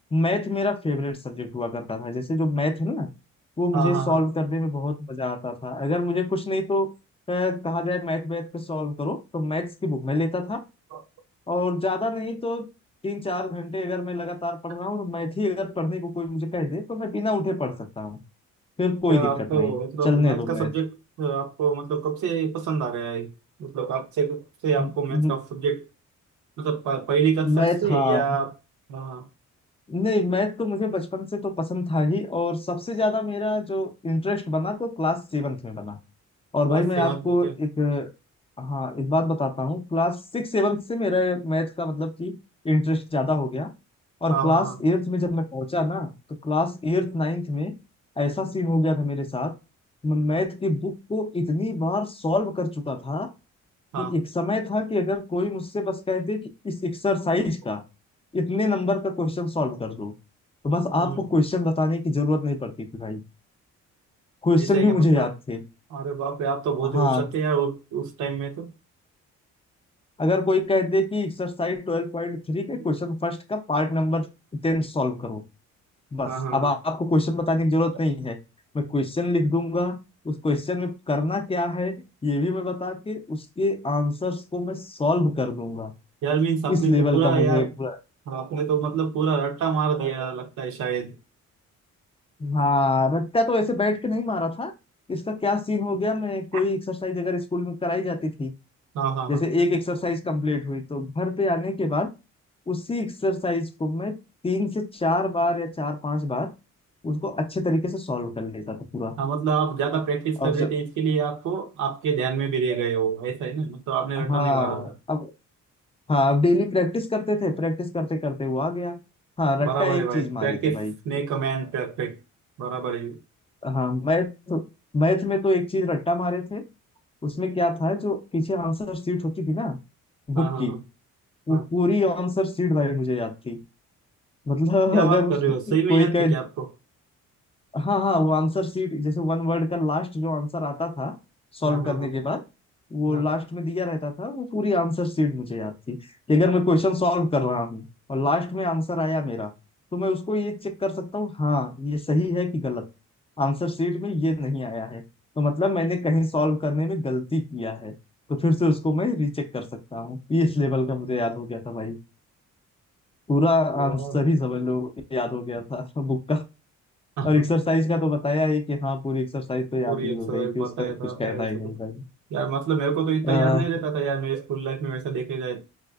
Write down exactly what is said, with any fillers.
Math मेरा favourite subject हुआ करता था। जैसे जो मैथ है ना, वो हाँ मुझे हाँ सॉल्व हाँ। करने में बहुत मजा आता था। अगर मुझे कुछ नहीं तो अ, कहा जाए मैथ मैथ पे सॉल्व करो, तो मैथ्स की बुक मैं लेता था। और ज्यादा नहीं तो तीन चार घंटे अगर मैं लगातार पढ़ रहा हूँ, तो मैथ ही अगर पढ़ने को कोई मुझे कह दे तो मैं बिना उठे पढ़ सकता हूँ। फिर कोई क्या दिक्कत नहीं, आपको मतलब चलने मैथ दो का मैथ। सब्जेक्ट आपको मतलब कब से पसंद आ गया है? मतलब आपसे कब से आपको मैथ का सब्जेक्ट मतलब प- पहली कक्षा मैथ, से या? हाँ। हाँ नहीं, मैथ तो मुझे बचपन से तो पसंद था ही, और सबसे ज्यादा मेरा जो इंटरेस्ट बना तो क्लास सेवन्थ में बना। और भाई क्लास मैं सेवन में आपको क्या? एक, हाँ, एक बात बताता हूँ। क्लास सिक्स सेवन्थ से मेरा मैथ का मतलब कि इंटरेस्ट ज्यादा हो गया। और हाँ हाँ क्लास हाँ। एट्थ में जब मैं पहुंचा ना, तो क्लास एट्थ नाइन्थ में ऐसा सीन हो गया था मेरे साथ। मैं मैथ की बुक को इतनी बार सॉल्व कर चुका था कि हाँ एक समय था कि अगर कोई मुझसे बस कह दे कि इस एक्सरसाइज का इतने नंबर का क्वेश्चन सॉल्व कर दो, तो बस आपको हम्म। क्वेश्चन बताने की जरूरत नहीं पड़ती थी भाई। ऐसा क्वेश्चन है भी क्या मुझे याद मतलब? थे। अरे बाप रे, आप तो बहुत ही होशियार हाँ, थे यार उस उस टाइम में तो। अगर कोई कह दे कि एक्सरसाइज ट्वेल्व पॉइंट थ्री के क्वेश्चन फर्स्ट का पार्ट नंबर टेन सॉल्व करो, हाँ बस हाँ अब हाँ। आ- आपको क्वेश्चन बताने की जरूरत नहीं है। मैं क्वेश्चन लिख दूंगा, उस क्वेश्चन में करना क्या है ये भी मैं बता के उसके आंसर्स को मैं सॉल्व कर दूंगा। यार मीन्स इस आपने तो लेवल का पूरा यार, मुझे पूरा। आपने तो मतलब पूरा रट्टा मार दिया लगता है शायद। हाँ, रट्टा तो ऐसे बैठ के नहीं मारा था। इसका क्या सीन हो गया, मैं कोई एक्सरसाइज अगर स्कूल में कराई जाती थी, हाँ हाँ जैसे हाँ। एक एक्सरसाइज कंप्लीट हुई, तो घर पे आने के बाद उसी एक्सरसाइज को मैं तीन से चार बार या चार पांच बार उसको अच्छे तरीके से सॉल्व कर लेता था पूरा। हाँ मतलब आप ज्यादा प्रैक्टिस कर और रहे थे जब, इसके लिए आपको आपके ध्यान में भी रह गए हो, ऐसा है ना? मतलब आपने रट्टा नहीं मारा था। हाँ अब, हाँ अब डेली प्रैक्टिस करते थे, प्रैक्टिस करते करते वो आ गया। हाँ, रट्टा बराबर है एक भाई, चीज मारी थी भाई। Practice make a man perfect. बराबर है। हाँ, मैथ मैथ में तो एक चीज रट्टा मारे थे। उसमें क्या था, जो पीछे आंसर शीट होती थी ना हाँ बुक हाँ की, हाँ वो हाँ। पूरी आंसर शीट भाई मुझे याद थी। मतलब क्या बात अगर कर रहे हो, सही में कोई याद थी कह, क्या आपको? हाँ हाँ, वो आंसर शीट जैसे वन वर्ड का लास्ट जो आंसर आता था हाँ सॉल्व हाँ करने हाँ के बाद, वो हाँ। लास्ट में दिया रहता था, वो पूरी आंसर शीट मुझे याद थी कि अगर मैं क्वेश्चन सॉल्व कर रहा हूँ और लास्ट में आंसर आया मेरा, तो मैं उसको ये चेक कर सकता हूँ, हाँ ये सही है कि गलत। आंसर शीट में ये नहीं आया है, तो मतलब मैंने कहीं सॉल्व करने में गलती किया है, तो फिर से उसको मैं रीचेक कर सकता हूँ। ये इस लेवल का मुझे याद हो गया था भाई। पूरा आंसर ही समझ लो याद हो गया था बुक का। और हाँ। एक्सरसाइज का तो बताया ही कि हाँ, पूरी एक्सरसाइज तो याद पूरी ही हो गई एक्सरसाइज थी, उसका बताया तो था कुछ आपने कहना ही वैसे तो। नहीं भाई। यार मतलब मेरे को तो इतना याद नहीं आ, रहता था यार, मेरे स्कूल लाइफ में वैसा देखे जाए।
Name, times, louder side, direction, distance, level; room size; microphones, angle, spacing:
voice 1, 0.1-3.1 3.6-6.9 7.3-10.6 11.5-12.7 13.0-18.2 18.8-19.8 20.0-20.7 24.8-25.3 27.4-28.2 29.9-36.0 36.5-38.1 38.6-42.4 42.6-43.7 44.2-46.1 46.4-47.8 48.2-49.5 50.0-53.3 54.0-57.8 58.3-60.1 60.6-63.2 64.4-65.6 66.8-67.3 70.2-75.4 76.1-78.4 78.7-80.0 80.2-85.9 86.7-88.0 92.4-94.7 95.1-98.5 99.3-102.1 102.7-104.2 104.4-106.5 107.0-109.1 110.4-110.7 114.2-115.3 116.1-119.0 119.4-120.9 123.6-124.6 124.9-126.6 127.2-129.8 130.3-130.8 131.5-133.6 134.5-135.4 135.7-136.4 137.7-141.2 141.5-142.4 142.9-146.0 146.3-149.5 149.9-152.9 153.4-155.0 155.4-157.9 158.3-159.7 159.9-162.0 163.3-166.4 167.2-172.0 173.2-173.6, left 2 dB, 20° left, 0.5 m, -25 dB
voice 2, 3.7-4.2 10.9-11.0 19.1-20.9 21.2-23.3 23.6-25.9 26.6-28.5 28.9-29.3 36.7-37.5 44.3-44.7 53.9-54.1 60.9-61.2 64.6-65.2 65.9-68.7 72.8-72.9 76.2-76.7 86.2-87.7 88.3-91.1 98.9-99.4 109.2-114.9 119.6-122.2 122.6-123.2 130.3-130.8 131.5-131.6 134.9-136.7 141.6-142.1 143.1-143.2 163.8-164.2 167.2-167.4 169.9-171.6 172.3-175.6, right 6 dB, 75° right, 0.7 m, -26 dB
4.1 x 2.4 x 2.3 m
cardioid pair, 90°, 30 cm